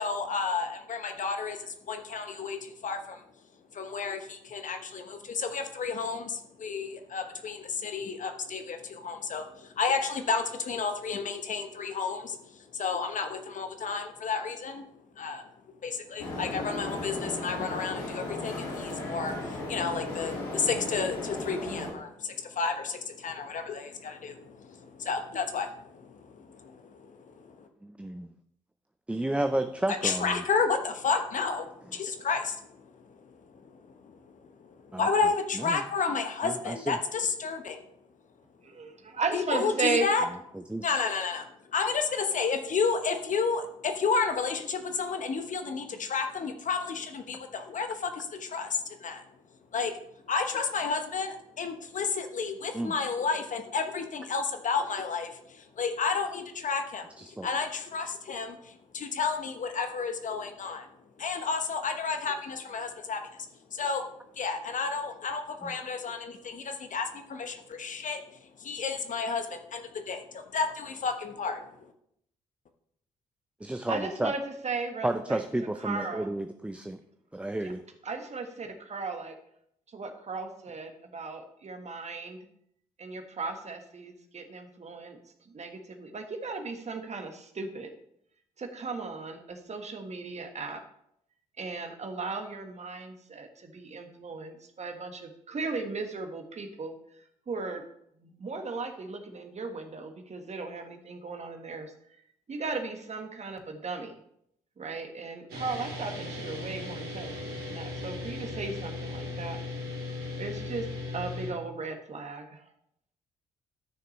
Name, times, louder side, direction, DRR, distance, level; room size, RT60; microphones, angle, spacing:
voice 1, 0.0-3.2 3.7-14.9 15.2-15.4 15.8-27.7 30.0-32.6 32.9-34.2 34.6-37.8 39.3-40.2 40.8-41.4 41.7-49.2 49.7-49.9 50.3-57.1 57.4-60.9 61.2-63.2 63.7-64.0 64.3-71.6, left 5 dB, 45° left, 7 dB, 1.1 m, -31 dB
sound 1, 16.2-21.9, left 2 dB, 75° left, 2.0 m, -36 dB
voice 2, 27.8-28.3 29.1-30.4 34.9-35.1 35.5-35.8 36.4-37.0 40.7-41.0 52.7-52.9 57.2-57.5 65.6-65.8 73.6-74.3 75.0-77.0 77.3-77.8, right 1 dB, 5° right, 8 dB, 0.5 m, -32 dB
voice 3, 38.6-40.1 73.9-75.4 75.8-76.3 77.6-77.7 78.0-79.3 79.9-82.5 83.0-85.2 85.4-87.9 88.6-90.8 91.6-96.9 97.5-97.8 98.2-101.9 102.5-104.2 104.8-109.6 110.4-110.9 111.1-112.7, right 4 dB, 40° right, 6 dB, 1.4 m, -36 dB
sound 2, 105.5-111.5, left 2 dB, 60° right, 2.7 m, -37 dB
12.5 x 6.6 x 3.2 m, 0.73 s
figure-of-eight pair, 40°, 18 cm